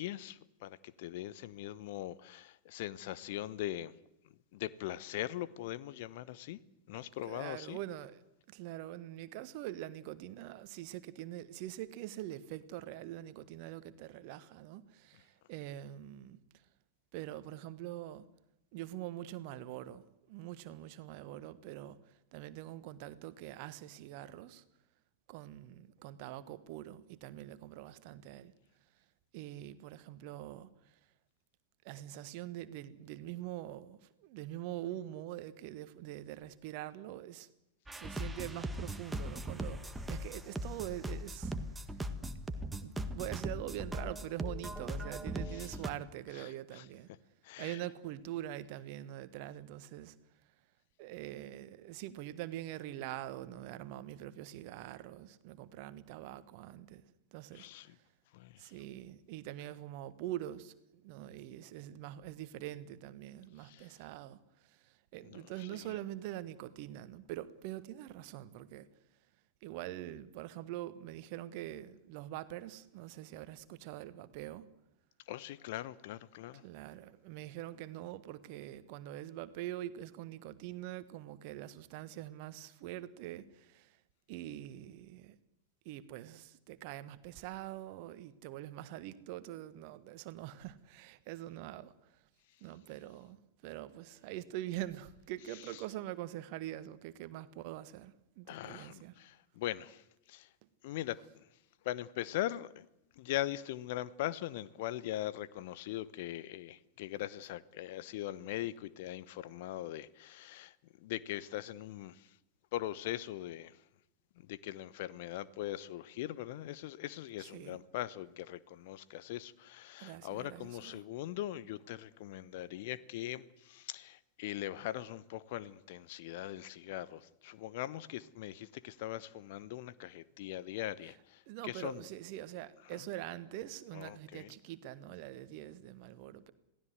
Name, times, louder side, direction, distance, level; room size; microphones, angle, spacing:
voice 1, 0.0-3.9 4.5-6.6 6.9-7.8 45.5-45.7 46.3-46.8 47.4-47.8 57.5-57.9 58.3-58.7 63.6-63.9 65.3-65.8 75.3-76.6 98.5-100.5 100.8-101.3 101.8-102.9 103.2-110.7 111.0-112.3 112.7-113.8 114.4-132.1 132.9-133.0 133.9-134.5, left 14 dB, 50° left, 0.9 m, -41 dB
voice 2, 6.9-8.2 8.5-16.6 17.1-18.3 18.7-24.6 25.3-28.5 29.3-31.0 31.8-37.5 37.9-42.0 42.8-47.1 47.6-50.1 51.0-57.0 57.3-58.0 58.6-68.9 69.6-74.7 76.6-84.0 84.3-85.4 85.8-92.2 92.6-99.1 117.4-117.8 120.0-121.0 131.5-136.5, right 14 dB, 45° right, 1.4 m, -44 dB
sound 1, 37.9-45.9, right 1 dB, 10° right, 1.7 m, -39 dB
27.0 x 17.5 x 8.0 m
figure-of-eight pair, 90°, 0 cm